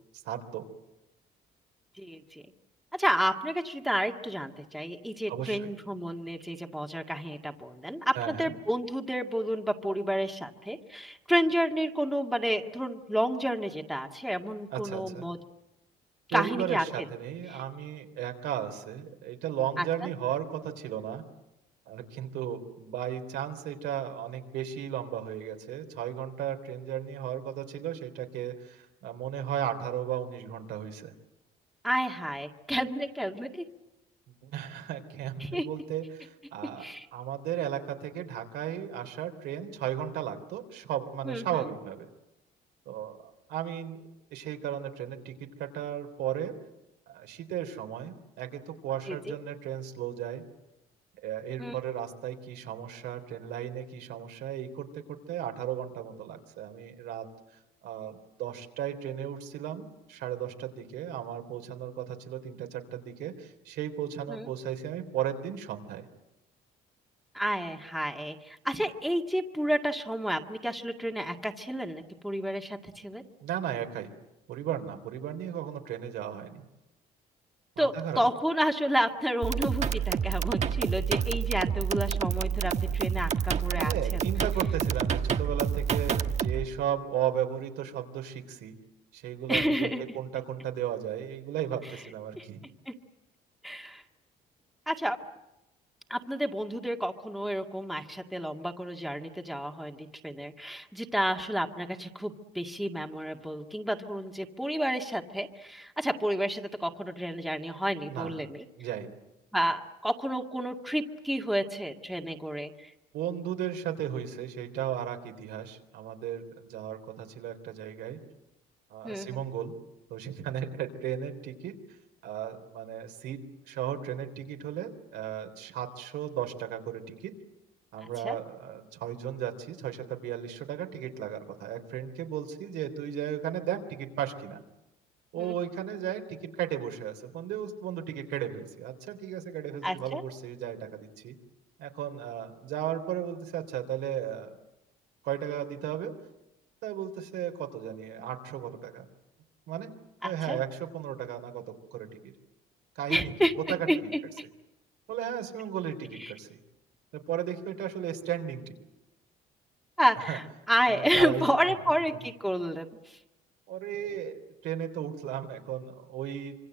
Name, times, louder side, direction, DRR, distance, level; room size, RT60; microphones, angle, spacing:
voice 1, 0.1-0.6 5.3-5.7 8.2-8.5 14.7-15.3 16.3-21.2 21.9-31.1 34.4-42.1 42.9-44.0 44.3-46.5 47.1-50.4 51.2-57.2 57.8-66.1 73.4-74.1 74.5-76.6 77.8-78.2 83.8-88.7 89.1-92.7 108.1-108.4 108.8-109.1 113.1-118.2 118.9-119.7 120.1-121.7 122.2-123.4 123.7-127.3 127.9-134.6 135.3-141.4 141.8-144.6 145.2-146.1 146.8-149.1 149.7-149.9 150.2-151.6 151.9-152.3 153.0-153.3 153.7-154.1 155.1-156.6 157.1-158.7 160.3-160.4 160.9-161.4 162.1-162.2 163.7-166.5, right 10 dB, 80° right, 5 dB, 3.6 m, -35 dB
voice 2, 2.0-2.4 2.9-15.4 16.3-16.9 17.5-17.6 19.8-19.9 31.8-33.6 35.4-35.7 36.8-37.1 41.2-41.4 49.1-49.3 51.6-51.7 64.3-64.5 67.3-72.8 73.0-73.2 77.8-84.2 89.5-90.0 92.4-92.5 92.9-93.0 93.6-94.0 94.9-95.2 96.1-108.6 109.5-112.9 119.0-119.3 128.2-128.4 135.4-135.6 139.8-140.2 150.2-150.6 153.1-153.5 153.9-154.0 156.2-156.3 160.0-163.2, equal, ahead, 3 dB, 2.0 m, -30 dB
sound 1, 79.4-86.6, right 7 dB, 40° right, 1.4 m, -28 dB
26.0 x 24.5 x 7.8 m, 0.92 s
cardioid pair, 110°, 17 cm